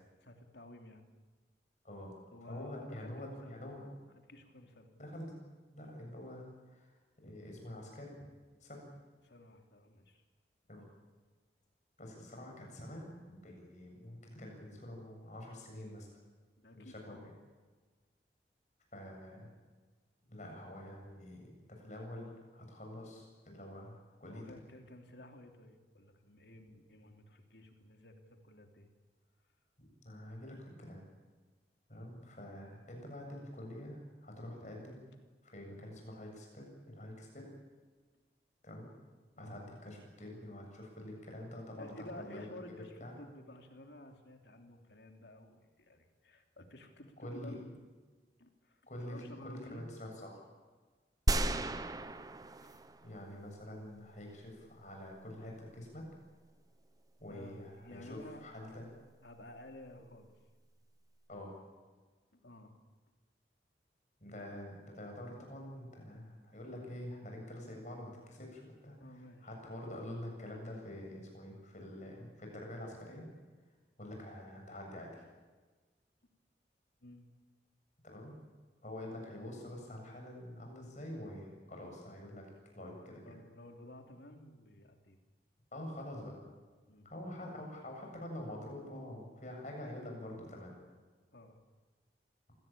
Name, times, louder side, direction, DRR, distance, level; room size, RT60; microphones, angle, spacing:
voice 1, 0.2-1.0 2.3-3.6 4.2-4.9 9.2-10.2 16.6-17.3 24.3-28.9 31.9-32.1 39.3-39.6 41.8-47.7 48.4-49.9 51.3-51.8 52.6-52.8 57.3-58.4 59.2-60.3 62.4-62.8 69.0-69.5 76.2-76.3 77.0-77.3 83.2-85.2 86.8-87.1 91.3-91.6, left 1 dB, 80° left, 4 dB, 3.2 m, -53 dB
voice 2, 2.5-3.9 5.0-5.3 5.7-6.9 7.2-8.3 8.6-8.9 10.7-10.9 12.0-16.2 16.7-17.3 18.9-19.5 20.3-24.6 29.8-31.0 31.9-35.0 35.4-37.5 38.6-38.9 39.4-42.5 43.0-43.1 47.2-47.5 48.9-50.4 53.0-56.1 57.2-58.9 61.3-61.5 64.2-68.9 69.4-73.3 74.0-75.2 78.0-78.3 78.8-82.5 82.7-83.2 85.7-86.4 87.0-90.7, left 1 dB, 45° left, 1 dB, 7.6 m, -46 dB
sound 1, 51.3-53.5, right 1 dB, 20° right, 1.0 m, -34 dB
26.5 x 16.5 x 8.9 m, 1.4 s
head